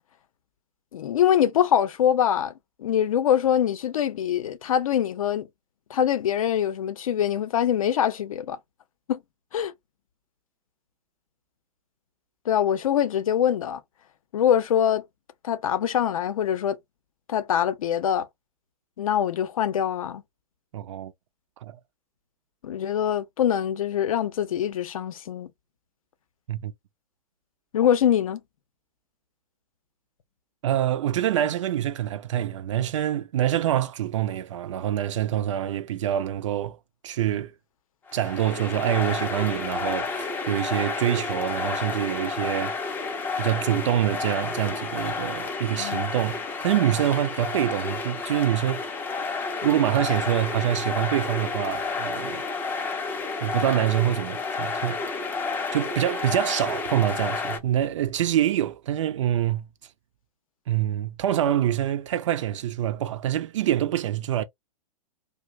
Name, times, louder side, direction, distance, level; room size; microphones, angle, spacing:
voice 1, 0.9-2.5 2.8-5.5 5.9-8.6 9.1-9.2 9.5-9.7 12.5-13.8 14.3-15.0 15.4-16.8 17.3-18.3 19.0-20.2 22.6-25.5 27.7-28.4 45.8-46.1, left 9 dB, 65° left, 0.6 m, -24 dB
voice 2, 20.7-21.1 21.6-21.8 26.5-26.7 30.6-36.8 37.0-37.5 38.1-42.8 43.4-48.9 49.6-52.4 53.4-55.0 55.7-59.7 60.7-64.4, right 11 dB, 55° right, 0.4 m, -25 dB
sound 1, 38.1-57.6, left 4 dB, 10° left, 0.4 m, -30 dB
2.5 x 2.0 x 3.0 m
figure-of-eight pair, 110°, 19 cm